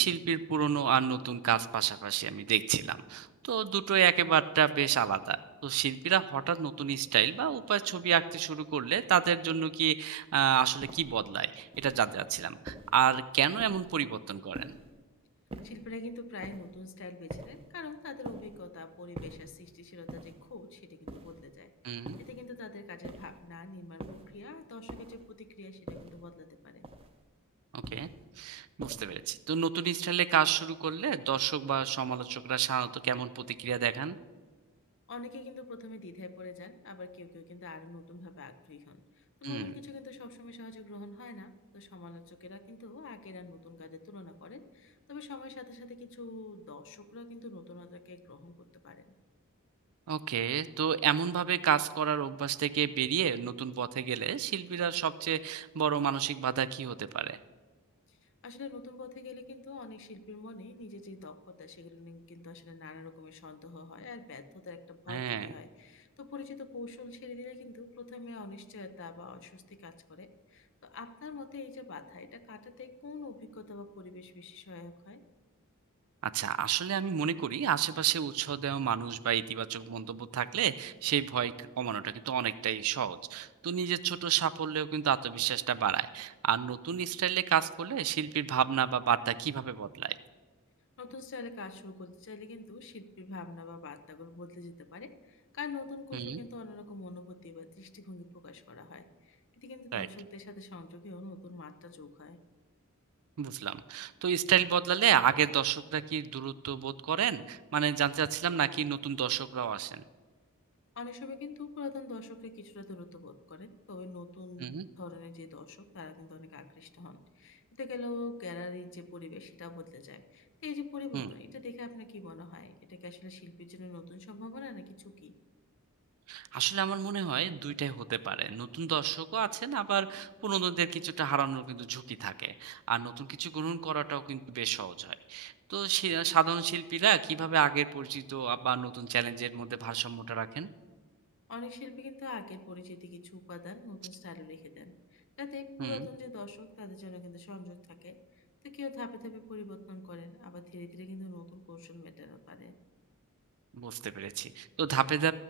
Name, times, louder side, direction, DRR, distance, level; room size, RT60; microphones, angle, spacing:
voice 1, 0.0-14.7 21.8-22.2 27.7-28.1 28.4-34.2 39.4-39.7 50.1-57.4 65.1-65.5 76.2-90.2 96.1-96.4 99.9-100.1 103.4-110.0 114.6-114.8 121.1-121.3 126.3-140.7 145.8-146.1 153.7-155.3, right 9 dB, 80° right, 15 dB, 0.4 m, -30 dB
sound 1, 10.8-11.2 11.7-12.1 12.7-13.0 13.6-14.0 14.5-15.0 15.5-15.9 16.4-16.8 17.3-17.7 18.2-18.6 19.1-19.5 20.1-20.5 21.1-21.5 22.1-22.4 23.0-23.4 24.0-24.3 24.9-25.3 25.9-26.3 26.8-27.2 27.8-28.2 28.8-29.2, right 1 dB, 25° right, 0.7 m, -45 dB
voice 2, 15.6-26.9 35.1-49.0 58.1-58.2 58.4-75.2 91.0-102.4 111.0-125.3 141.5-148.2 148.6-152.7, left 3 dB, 60° left, 10 dB, 0.7 m, -45 dB
14.0 x 6.0 x 6.8 m, 1.3 s
head